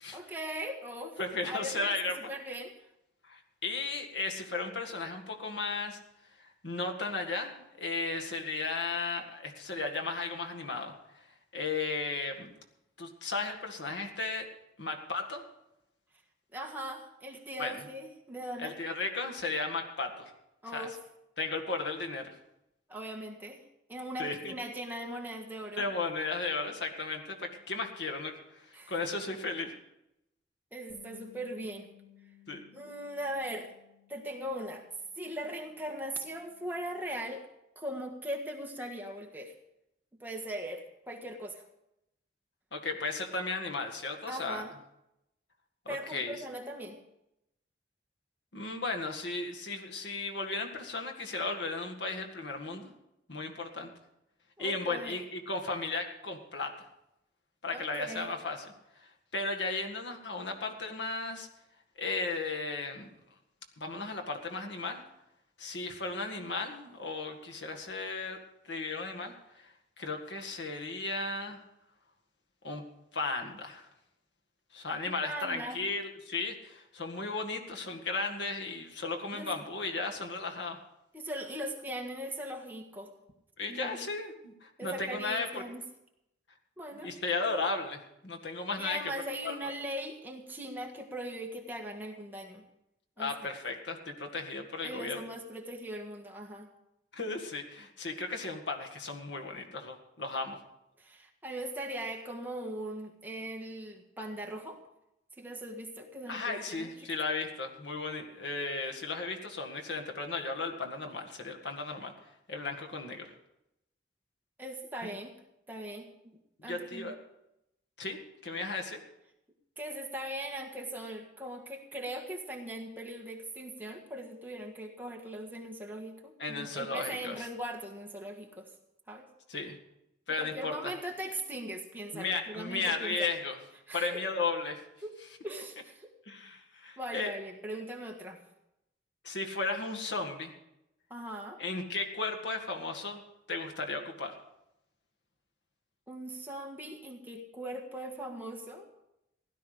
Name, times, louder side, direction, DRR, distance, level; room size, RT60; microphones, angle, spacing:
voice 1, 0.1-1.2 1.4-2.7 16.5-18.7 20.6-20.9 22.9-23.6 23.9-25.8 28.7-29.0 30.7-31.9 32.7-33.7 34.1-34.9 35.1-37.4 37.7-39.5 40.2-41.6 44.3-44.7 45.9-47.0 54.6-55.2 57.7-58.3 74.9-75.8 79.3-79.5 81.1-83.1 83.7-84.1 84.8-85.8 86.8-87.1 87.5-87.6 88.8-92.6 93.2-93.6 94.8-96.7 101.0-104.8 105.4-107.1 114.6-115.3 115.7-117.1 119.8-128.7 129.1-129.3 130.4-133.3 133.9-134.2 135.0-135.2 135.4-136.1 137.0-138.4 141.1-141.6 146.1-148.9, right 1 dB, 10° right, 1 dB, 1.6 m, -40 dB
voice 2, 1.2-2.3 3.2-6.0 6.4-10.9 11.5-12.5 13.0-14.5 14.8-15.4 17.6-17.8 18.6-20.3 20.7-20.9 21.4-22.3 24.2-24.5 25.8-29.7 32.5-32.6 42.7-44.6 45.9-46.4 48.5-52.9 53.3-53.9 54.6-56.7 57.6-58.7 59.3-61.5 62.0-63.1 63.8-65.0 65.6-68.4 68.6-71.6 72.6-72.9 73.1-73.9 74.7-80.8 83.6-85.6 87.0-89.0 89.4-89.6 93.2-95.2 97.1-100.6 106.3-112.1 112.5-113.3 116.7-117.1 118.0-119.0 126.4-127.5 129.5-129.8 130.3-131.0 132.1-133.6 133.9-134.8 136.3-137.3 139.2-140.5 141.6-143.2 143.5-144.3, left 3 dB, 85° left, 3 dB, 1.9 m, -35 dB
Bass guitar, 30.9-37.1, left 10 dB, 65° right, 1.2 m, -60 dB
16.0 x 12.5 x 5.1 m, 0.85 s
head